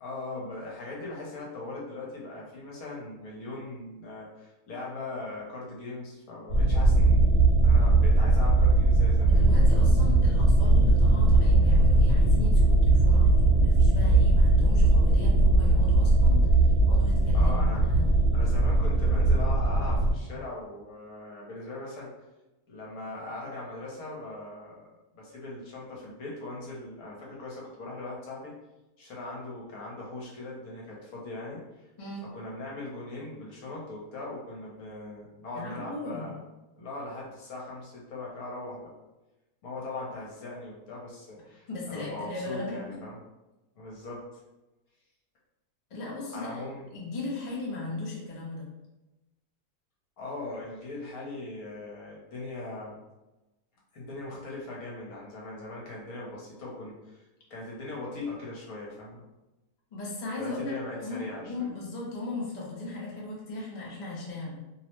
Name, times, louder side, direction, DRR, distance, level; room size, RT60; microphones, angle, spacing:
voice 1, 0.0-10.0 17.3-17.8 18.3-22.1 22.7-24.9 25.1-28.5 29.0-31.6 32.2-36.4 36.8-38.9 39.6-43.2 43.8-44.2 46.3-46.9 50.2-53.0 53.9-59.2 60.4-61.5, left 2 dB, 70° left, -4 dB, 1.1 m, -40 dB
sound 1, 6.5-20.1, right 2 dB, 60° right, 0.8 m, -20 dB
voice 2, 9.2-18.1 20.2-20.4 32.0-32.2 35.5-36.3 41.7-43.0 45.9-46.6 46.9-48.7 59.9-64.6, left 2 dB, 45° left, -5 dB, 0.5 m, -37 dB
2.8 x 2.0 x 3.0 m, 1.0 s
omnidirectional pair, 1.7 m